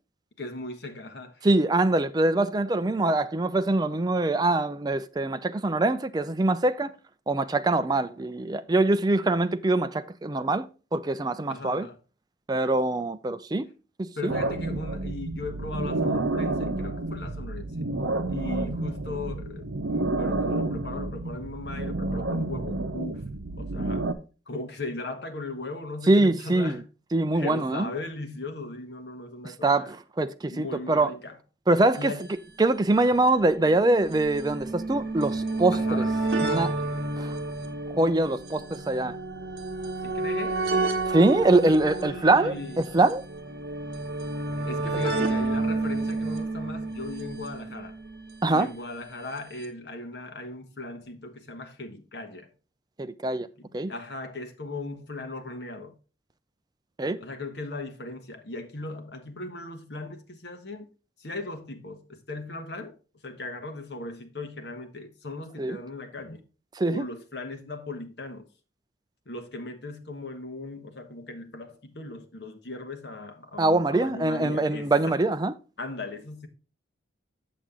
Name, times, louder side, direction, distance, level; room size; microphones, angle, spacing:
voice 1, 0.4-1.5 11.5-12.0 14.2-17.9 18.3-23.2 23.6-24.1 24.5-26.9 27.3-30.0 30.5-31.4 32.0-32.3 33.0-33.2 35.7-36.1 40.0-40.7 41.2-42.8 44.7-48.0 48.5-52.5 53.6-56.0 57.2-60.9 61.2-63.0 63.2-66.4 66.9-68.5 69.2-75.2 75.8-76.5, left 2 dB, 60° left, 1.3 m, -38 dB
voice 2, 1.4-6.9 7.3-10.7 10.9-11.9 12.5-13.7 14.0-14.3 26.1-26.8 27.1-27.9 29.6-31.1 31.7-32.1 32.6-36.0 36.4-36.7 37.2-37.4 37.9-39.2 41.1-42.5 42.9-43.2 48.4-48.7 53.0-53.5 53.7-53.9 57.0-57.2 65.6-65.8 66.8-67.0 73.6-75.5, right 2 dB, 20° right, 0.4 m, -23 dB
sound 1, 14.3-24.1, right 2 dB, 75° right, 0.7 m, -30 dB
sound 2, 31.9-32.0 32.2-32.3 33.2-48.4 49.4-49.5 49.6-49.7, right 2 dB, 60° right, 1.1 m, -30 dB
7.4 x 7.1 x 3.6 m
head